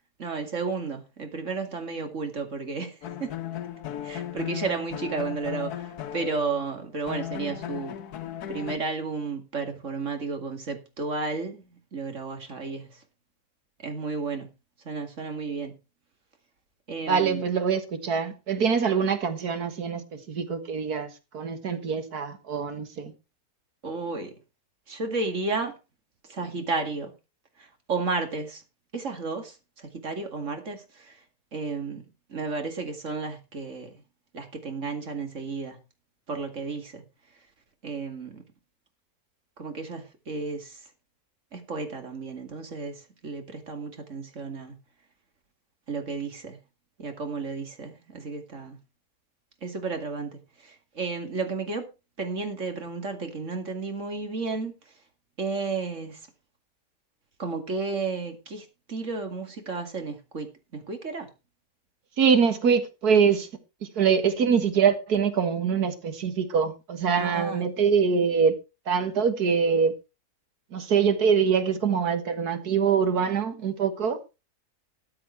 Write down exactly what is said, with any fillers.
No, el segundo. El primero está medio oculto porque, porque ella era muy chica cuando lo grabó. Pero, pero bueno, sería su primer álbum performático conceptual. Lo grabó allá y es, es muy bueno. Suena, suena muy bien. Vale, Em, pues lo voy a escuchar. ¿Tienes alguna canción así en específico que digas, con esta empieza o no sé? Uy, yo te diría Sagitario o Martes. Esas dos, Sagitario o Martes, em, me parece que son las que, las que te enganchan enseguida, por lo que dice. Em, Como que ella es, es poeta también, entonces le presta mucha atención a, a lo que dice y a cómo lo dice. Así que está, es súper atrapante. Em, lo que me quedó pendiente de preguntarte, que no entendí muy bien, es como que, ¿qué estilo de música hace Nesquik? ¿Nesquik era? Sí, Nesquik, pues, híjole, es que ni siquiera tiene como uno en específico. O sea, Ah, mete tanto que, no sé, yo te diría que es como alternativo urbano un poco.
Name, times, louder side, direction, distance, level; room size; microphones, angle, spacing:
voice 1, 0.2-2.9 3.2-3.3 4.0-8.0 8.5-13.0 13.8-14.5 14.8-15.7 16.9-17.4 23.8-24.4 24.9-25.8 26.2-27.1 27.6-28.6 28.9-31.2 31.5-32.0 32.3-33.9 34.3-35.8 36.3-37.0 37.8-38.4 39.6-40.8 41.5-44.7 45.9-46.6 47.0-48.8 49.6-51.9 52.2-54.7 55.4-56.2 57.4-61.3 67.2-67.6, right 4 dB, 50° right, 2.6 m, -32 dB
sound 1, 3.0-6.7 7.1-8.8, left 11 dB, 85° left, 1.4 m, -36 dB
voice 2, 17.1-23.1 62.2-63.5 64.0-68.5 68.9-69.9 70.7-74.2, right 6 dB, 80° right, 2.1 m, -24 dB
13.5 x 8.6 x 4.5 m
omnidirectional pair, 1.6 m